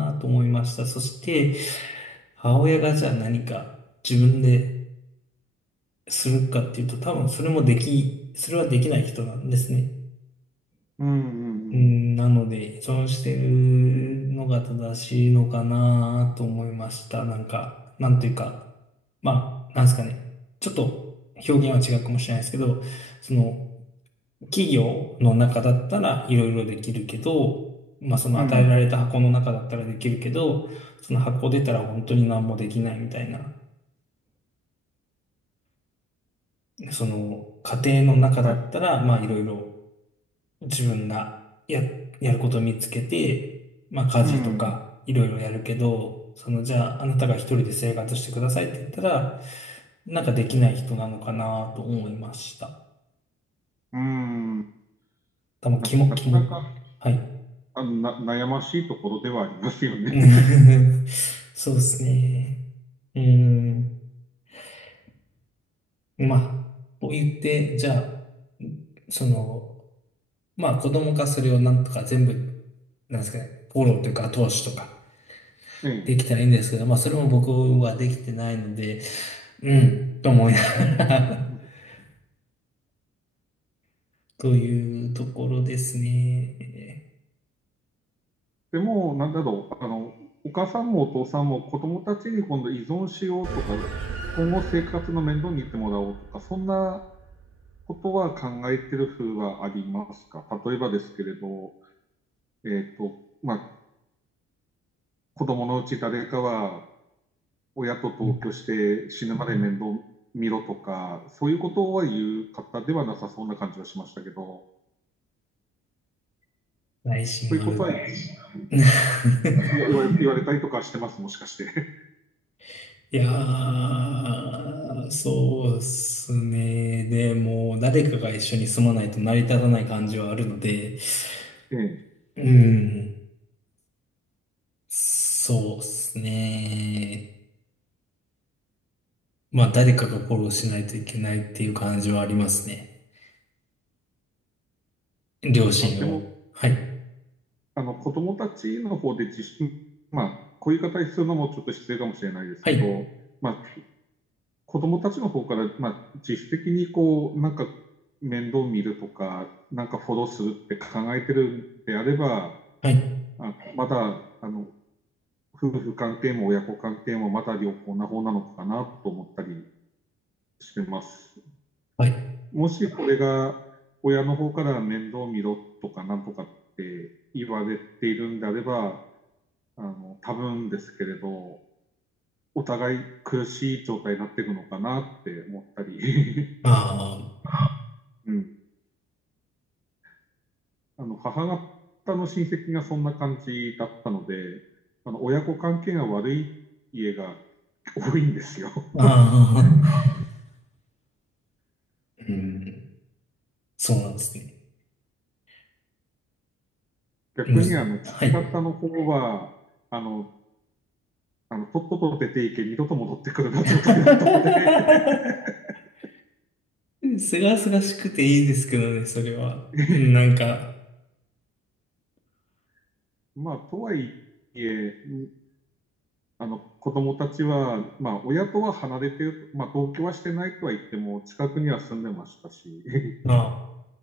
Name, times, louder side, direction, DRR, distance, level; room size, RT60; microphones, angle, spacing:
voice 1, 0.0-3.7 4.0-4.7 6.1-9.9 11.7-17.7 18.0-18.5 19.2-19.5 19.7-20.1 20.6-20.9 21.4-23.6 24.5-27.6 28.0-33.5 36.8-37.4 37.6-39.6 40.6-41.3 41.7-41.9 42.2-43.4 43.9-44.8 45.1-49.8 50.1-52.7 55.6-56.6 57.0-57.2 60.1-62.5 63.1-63.9 64.5-64.9 66.2-66.5 67.0-68.1 68.6-68.7 69.1-69.6 70.6-72.4 73.1-73.5 73.7-74.9 75.3-80.0 80.2-81.4 81.7-82.0 84.4-86.9 108.2-108.3 117.0-117.8 118.7-119.7 122.6-131.5 132.4-133.1 134.9-137.2 139.5-142.8 145.4-146.2 146.6-146.8 152.6-152.8 162.8-163.1 172.0-172.1 186.6-187.3 198.9-199.7 202.2-202.8 203.8-204.4 207.5-207.7 208.1-208.4 213.6-215.3 217.0-219.6 219.9-220.6 233.2-233.5, equal, 20° left, 6 dB, 2.0 m, -21 dB
voice 2, 11.0-11.9 28.4-28.7 38.4-38.5 44.2-44.7 53.9-54.7 55.8-55.9 56.3-56.6 57.7-60.5 75.8-76.1 81.5-81.6 88.7-90.1 90.4-93.9 94.3-97.0 97.9-101.7 102.6-103.1 103.4-103.6 105.4-106.8 107.8-110.0 110.3-114.6 117.5-118.7 119.5-122.1 131.7-132.0 145.8-146.2 147.8-149.7 150.1-150.4 150.6-153.0 153.4-153.8 154.7-156.0 156.2-157.7 158.2-162.5 163.4-164.7 165.6-169.6 170.6-171.3 172.5-173.6 174.0-176.5 176.8-177.1 177.3-179.0 179.8-181.6 182.6-186.5 187.4-187.7 188.3-188.5 190.0-190.1 191.0-191.6 192.1-194.6 195.1-196.5 196.9-197.4 197.8-199.1 199.6-200.2 207.4-208.0 208.3-209.5 209.9-210.3 211.5-215.7 219.7-220.1 223.4-224.1 224.5-225.3 226.4-233.1, right 2 dB, 10° right, 6 dB, 0.7 m, -27 dB
sound 1, 93.4-98.2, right 5 dB, 50° right, 3.0 m, -34 dB
9.9 x 9.3 x 6.6 m, 0.86 s
cardioid pair, 90°, 30 cm